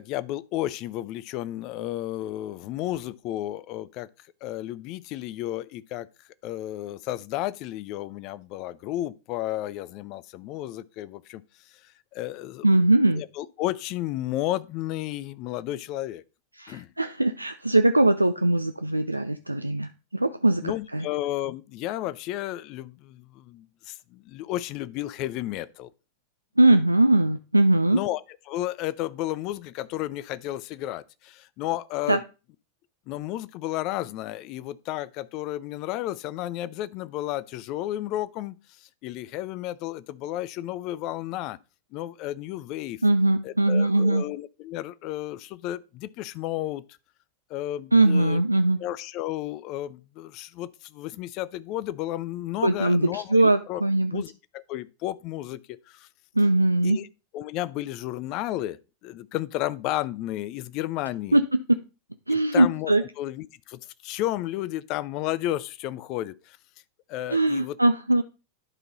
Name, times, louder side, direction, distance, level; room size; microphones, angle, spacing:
voice 1, 0.0-4.1 4.4-6.1 6.4-11.4 11.8-12.8 13.1-16.2 16.7-16.9 20.6-25.9 27.9-32.2 33.1-41.6 41.9-43.0 43.4-46.8 47.5-48.4 48.8-53.8 54.1-56.1 56.8-57.1 57.3-58.8 59.0-61.4 62.3-66.6 67.1-67.8, left 14 dB, 40° left, 0.4 m, -32 dB
voice 2, 12.6-13.2 16.6-21.1 26.6-28.0 32.1-32.2 43.0-44.2 47.9-48.8 52.6-54.2 56.4-57.0 61.3-61.6 62.3-63.0 67.3-68.2, right 2 dB, 85° right, 0.3 m, -21 dB
11.0 x 3.8 x 4.0 m
figure-of-eight pair, 90°, 0 cm